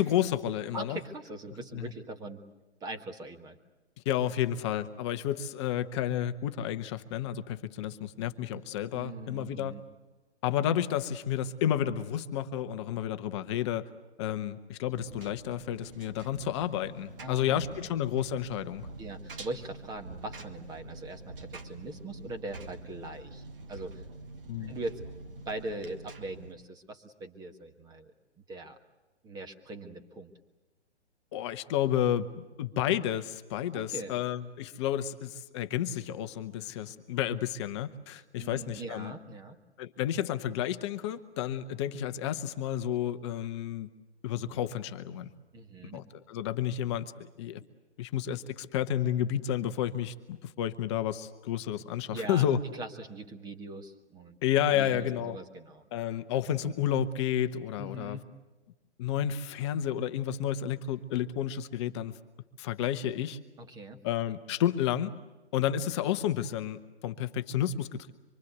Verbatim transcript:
'Ne große Rolle immer Okay, noch. krass. Also, bist du wirklich davon beeinflusst, sage ich mal. Ja, auf jeden Fall. Aber ich würde es, äh, keine gute Eigenschaft nennen. Also, Perfektionismus nervt mich auch selber immer Mhm, wieder. mhm. Aber dadurch, dass ich mir das immer wieder bewusst mache und auch immer wieder drüber rede, ähm, ich glaube, desto leichter fällt es mir, daran zu arbeiten. Also, ja, Okay. spielt schon 'ne große Entscheidung. Ja, da wollte ich grad fragen, was von den beiden? Also, erst mal Perfektionismus oder der Vergleich? Also, wenn du jetzt beide jetzt abwägen müsstest, was ist bei dir, sage ich mal, der mehr springende Punkt? Oh, ich glaube, beides, beides. Okay. Äh, ich glaube, das ist ergänzt sich auch so 'n bisschen be bisschen, ne? Ich weiß Mhm, nicht, ähm, ja, ja. we wenn ich jetzt an Vergleich denke, dann denke ich als erstes Mal so, ähm, über so Kaufentscheidungen. Mhm. Also, da bin ich jemand, i ich muss erst Experte in dem Gebiet sein, bevor ich mich bevor ich mir da was Größeres anschaffe, Ja, die so. klassischen YouTube-Videos und Ja, ja, ja, Reels und so genau. was, genau. Ähm, auch wenn's um Urlaub geht oder oder Mhm. neuen Fernseher oder irgendwas neues elektro elektronisches Gerät, dann v vergleiche ich, Okay. ähm, stundenlang. Und dann ist es ja auch so 'n bisschen vom Perfektionismus getrieben.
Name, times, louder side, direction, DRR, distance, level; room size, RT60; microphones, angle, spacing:
voice 1, 0.0-1.0 1.7-1.9 4.0-9.7 10.4-13.9 14.2-18.9 24.5-24.7 31.3-39.1 39.8-43.9 44.2-45.3 45.9-47.6 48.0-52.6 54.4-55.4 55.9-58.2 59.0-62.1 62.6-63.4 64.0-65.1 65.5-68.1, left 10 dB, 25° left, 10 dB, 1.0 m, -31 dB
voice 2, 0.7-2.4 2.8-3.6 8.9-9.8 17.2-17.6 19.0-24.0 24.6-25.0 25.4-28.1 28.5-28.8 29.2-30.3 33.7-34.1 38.1-39.6 45.5-46.1 52.1-52.5 52.7-54.4 54.7-55.9 57.8-58.2 63.6-64.0, right 2 dB, 10° right, 6 dB, 1.5 m, -41 dB
Engine, 14.9-26.5, right 2 dB, 50° right, 2.1 m, -46 dB
25.5 x 23.5 x 8.2 m, 1.1 s
figure-of-eight pair, 125°, 35 cm